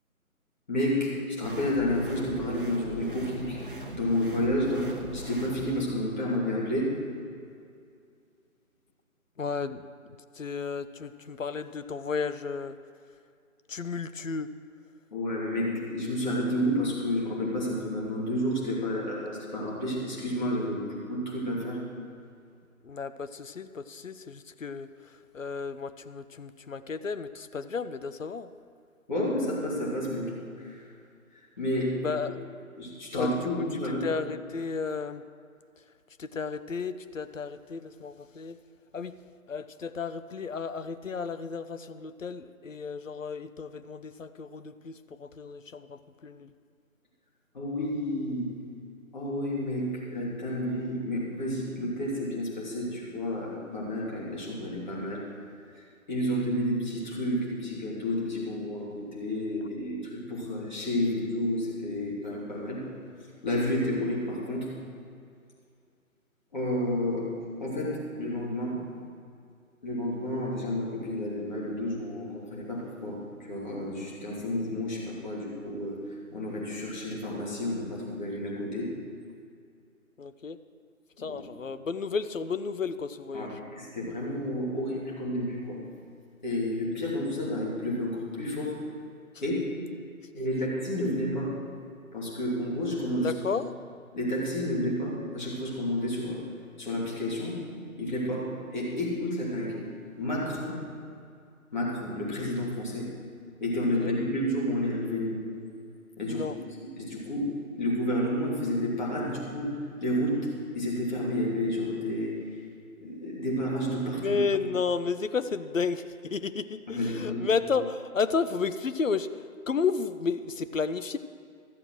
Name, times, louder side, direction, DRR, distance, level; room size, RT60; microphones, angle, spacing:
voice 1, 0.7-3.6 3.9-7.0 15.1-21.9 29.1-30.8 31.6-32.2 32.8-34.2 47.5-48.6 49.1-55.3 55.7-55.8 56.1-62.9 63.4-64.8 66.5-68.8 69.8-79.0 81.2-81.3 83.3-85.8 86.4-88.8 89.4-89.8 90.3-91.6 92.1-93.3 94.1-96.5 96.8-97.6 98.0-99.9 100.2-100.8 101.7-103.1 103.6-105.4 106.2-106.4 106.8-112.6 113.0-114.4 116.9-117.5, left 1 dB, 30° left, -6 dB, 3.0 m, -30 dB
sound 1, 1.4-5.8, equal, 35° right, 0.8 m, -39 dB
voice 2, 9.4-9.9 10.4-12.8 13.7-14.5 22.8-24.9 25.3-28.5 32.0-32.4 33.2-33.3 33.6-33.7 34.0-35.3 36.2-38.6 38.9-39.1 39.5-46.5 80.2-80.6 81.2-83.5 93.2-93.6 104.0-104.1 106.3-106.6 114.2-121.2, left 5 dB, 65° left, 11 dB, 0.7 m, -32 dB
14.0 x 7.6 x 6.3 m, 2.4 s
figure-of-eight pair, 160°, 43 cm